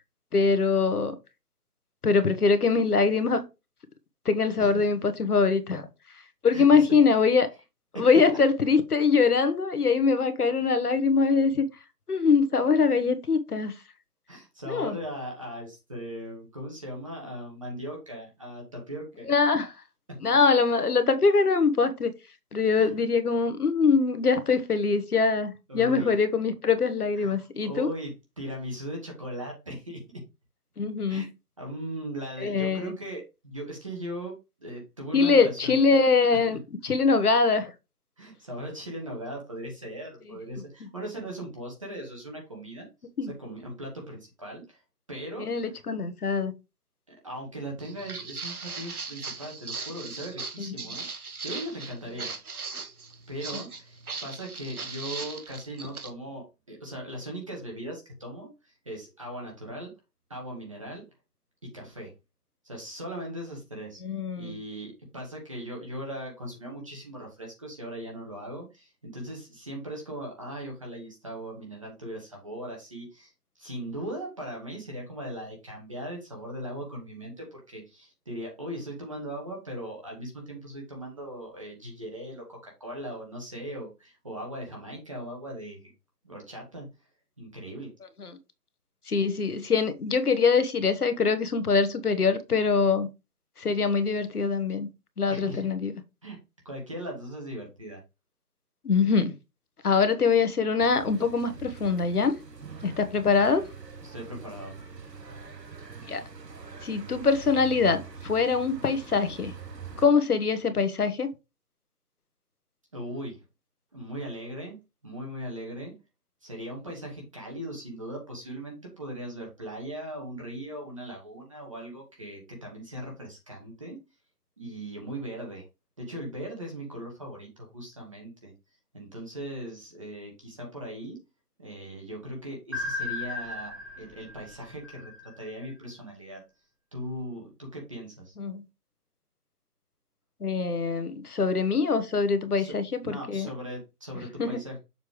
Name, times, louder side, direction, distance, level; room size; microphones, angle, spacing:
voice 1, 0.3-1.2 2.0-3.4 4.2-5.9 6.4-7.5 8.0-11.6 12.1-13.8 14.7-15.0 19.3-19.7 20.2-22.1 22.5-27.9 30.8-31.3 32.4-32.8 35.1-36.6 36.8-37.7 43.2-43.3 45.4-46.5 50.6-50.7 64.0-64.6 88.2-88.3 89.1-93.1 93.6-94.9 95.2-95.9 98.8-99.3 99.8-102.4 102.8-103.6 106.0-106.2 106.8-109.5 110.0-111.3 138.4-138.6 140.4-143.5 144.4-144.6, left 5 dB, 65° left, 1.2 m, -23 dB
voice 2, 6.5-6.9 7.9-8.4 14.3-19.3 20.1-20.2 22.8-22.9 25.7-26.1 27.2-30.2 31.1-31.3 31.6-36.0 38.2-42.9 43.2-44.8 45.1-45.8 47.1-51.1 51.4-52.3 53.3-59.9 60.3-61.0 61.6-62.1 62.6-64.0 64.4-73.3 73.6-85.9 86.2-86.9 87.4-87.9 95.3-95.7 96.2-96.4 96.6-98.0 104.0-104.8 112.9-113.4 113.9-114.8 115.0-115.9 116.4-124.0 124.6-125.6 126.0-128.5 128.9-131.2 131.6-136.4 136.9-138.3 142.6-142.8 143.0-144.8, right 1 dB, 20° right, 1.2 m, -39 dB
Walk footsteps, 47.8-56.1, right 4 dB, 65° right, 1.4 m, -38 dB
sound 1, 100.8-110.1, right 5 dB, 85° right, 1.3 m, -44 dB
sound 2, 132.7-135.6, left 3 dB, ahead, 0.5 m, -36 dB
6.8 x 3.1 x 4.7 m
figure-of-eight pair, 165°, 48 cm